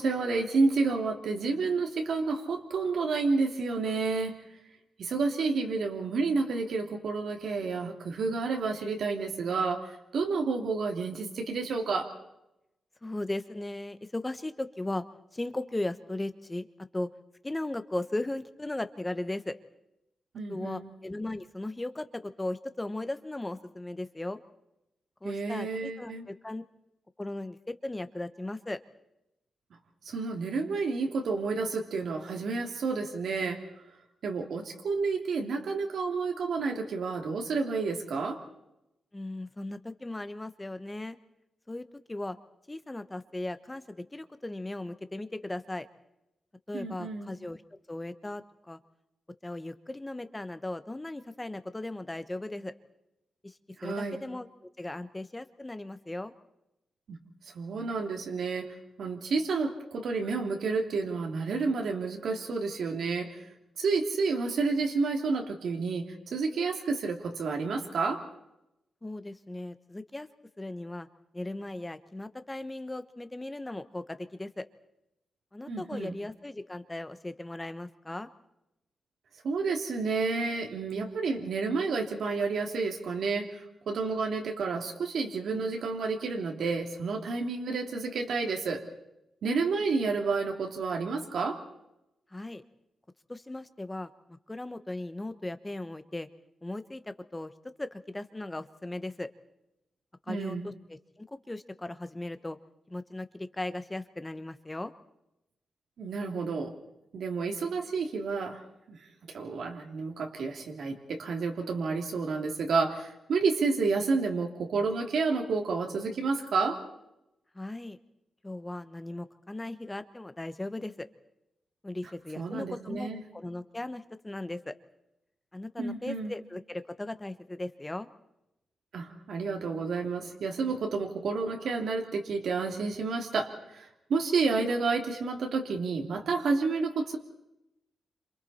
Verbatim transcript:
せまでいちにちが終わって自分の時間がほとんどないんですよね。忙しい日々でも無理なくできる心がけや工夫があれば知りたいんですが、どんな方法が現実的でしょうか？そうですね。忙しい時は深呼吸やストレッチ、あと好きな音楽を数分聴くのが手軽です。あうんうとはん。寝る前にその日良かったことを一つ思い出すのもおすすめですよ。こうした小さなへえ。習慣、心のリセットに役立ちます。その寝る前にいいことを思い出すっていうのは始めやすそうですね。でも落ち込んでいてなかなか思い浮かばないときはどうすればいいですか？うん、そんな時もありますよね。そういう時は小さな達成や感謝できることに目を向けてみてください。例うんうえば家ん。事を一つ終えたとか、お茶をゆっくり飲めたなど、どんなに些細なことでも大丈夫です。意識するだはい。けでも気持ちが安定しやすくなりますよ。そうなんですね。あの小さなことに目を向けるっていうのは慣れるまで難しそうですよね。ついつい忘れてしまいそうな時に続けやすくするコツはありますか？そうですね。続きやすくするには、寝る前や決まったタイミングを決めてみるのも効果的です。あなうんうたがやりやん。すい時間帯を教えてもらえますか？そうですね。うん、やっぱり寝る前が一番やりやすいですかね。子供が寝てから少し自分の時間ができるので、そのタイミングで続けたいです。寝る前にやる場合のコツはありますか？はい。コツとしましては、枕元にノートやペンを置いて、思いついたことを一つ書き出すのがおすすめです。明かりを落としうん。て深呼吸してから始めると、気持ちの切り替えがしやすくなりますよ。なるほど。でも忙しい日は、今日は何にも書きはしないって感じることもありそうなんですが、無理せず休んでも心のケアの効果は続きますか？はい。今日は何も書かない日があっても大丈夫です。無理せず休そうなんでむこともすね。心のケアの一つなんです。あなたうんうのペースでん。続けることが大切ですよ。あ、ありがとうございます。休むことも心のケアになるって聞いて安心しました。もし間が空いてしまった時に、また始めるコツ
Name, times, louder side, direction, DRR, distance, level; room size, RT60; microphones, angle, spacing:
voice 1, 0.0-4.3 5.0-12.1 20.3-20.9 25.2-26.2 30.0-33.6 34.2-38.4 46.7-47.3 53.8-54.2 57.1-57.2 57.5-63.4 63.8-66.0 66.3-68.2 75.7-76.1 79.4-88.8 89.4-91.6 100.3-100.7 106.0-106.7 107.1-108.6 108.9-109.0 109.3-116.8 122.4-123.2 125.8-126.3 128.9-137.2, right 4 dB, 70° right, 2 dB, 2.9 m, -30 dB
voice 2, 13.0-15.0 15.3-16.7 16.9-17.1 17.4-19.6 20.5-24.4 25.2-26.6 27.2-28.8 39.1-41.2 41.7-42.4 42.7-45.9 46.7-47.6 47.9-48.8 49.4-52.7 53.4-54.5 54.8-56.3 69.0-70.3 70.6-71.1 71.3-74.7 75.5-78.3 92.3-92.6 93.3-96.3 96.6-97.5 97.8-99.3 100.3-102.6 102.9-104.9 117.5-118.0 118.4-121.1 121.8-124.7 125.5-128.1, left 2 dB, 15° left, 11 dB, 1.0 m, -37 dB
29.0 x 27.0 x 4.3 m, 0.89 s
wide cardioid pair, 160°, 0 cm